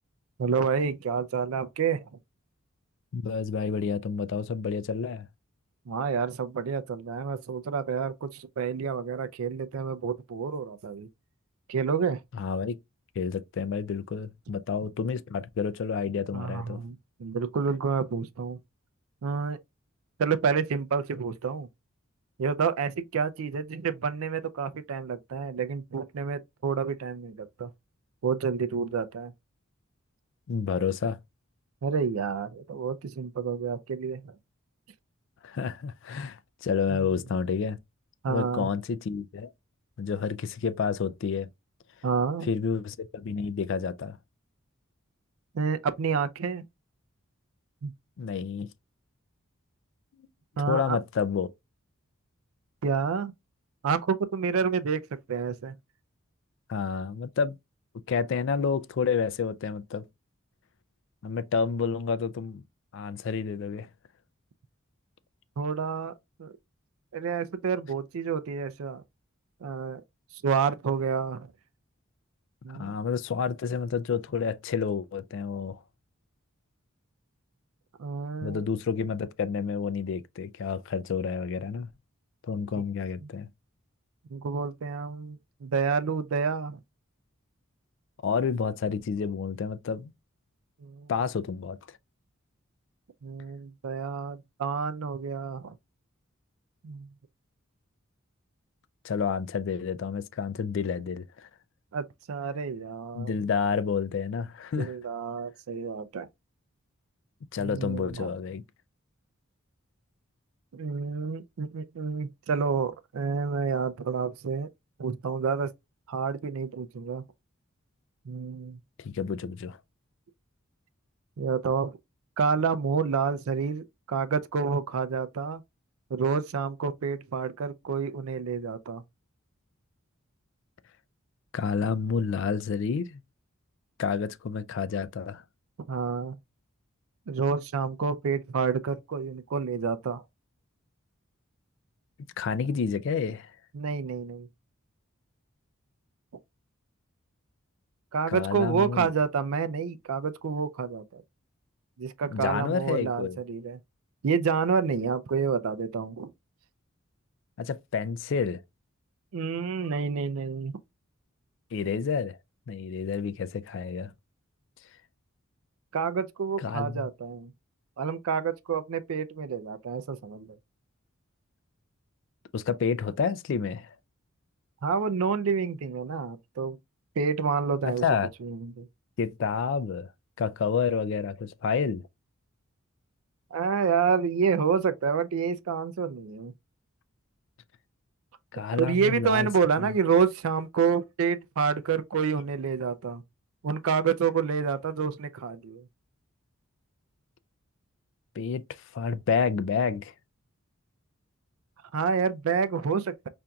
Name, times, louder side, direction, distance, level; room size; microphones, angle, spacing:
voice 1, 0.4-2.1 5.9-11.1 11.7-12.2 16.3-18.6 19.2-19.6 20.2-21.7 22.4-27.7 28.2-29.3 31.8-34.3 36.9-37.1 38.2-38.7 42.0-42.5 45.5-46.6 47.8-47.9 50.6-51.0 52.8-53.3 53.8-55.0 55.3-55.7 65.6-66.1 66.4-66.5 67.1-69.0 69.6-70.0 70.4-71.5 72.6-72.9 78.0-78.6 82.8-82.9 83.2-83.3 84.3-86.8 90.8-91.2 93.2-95.7 96.8-97.1 101.9-103.4 104.8-106.3 107.6-108.3 110.7-114.7 115.0-115.7 116.1-117.3 118.3-118.8 121.4-122.0 122.4-125.6 126.1-129.0 135.9-136.4 137.3-140.2 142.6-142.7 143.7-144.5 148.1-151.2 152.0-153.8 154.2-156.3 159.3-160.7 165.9-167.5 168.0-170.6 174.8-176.8 177.2-178.9 183.5-186.5 188.7-193.2 193.6-195.8 201.9-203.3, right 6 dB, 80° right, 0.4 m, -28 dB
voice 2, 3.1-5.3 12.4-12.8 13.2-16.8 30.5-31.2 35.4-37.8 38.3-39.5 40.0-41.5 42.5-44.2 48.2-48.7 50.7-51.5 56.7-57.6 58.1-60.0 61.2-62.6 62.9-63.9 72.7-75.8 78.4-81.9 82.5-83.5 88.2-90.1 91.1-91.8 99.0-101.5 103.1-105.0 107.5-108.6 119.0-119.8 131.5-133.2 134.0-135.4 142.4-143.5 148.3-149.1 152.2-153.4 157.6-158.6 161.7-162.4 162.7-164.1 166.6-167.1 172.5-173.9 177.8-178.3 179.2-180.1 180.4-182.0 188.5-189.5 189.8-189.9 198.4-198.6 198.9-200.1, left 6 dB, 60° left, 0.3 m, -29 dB
5.6 x 2.6 x 2.3 m
head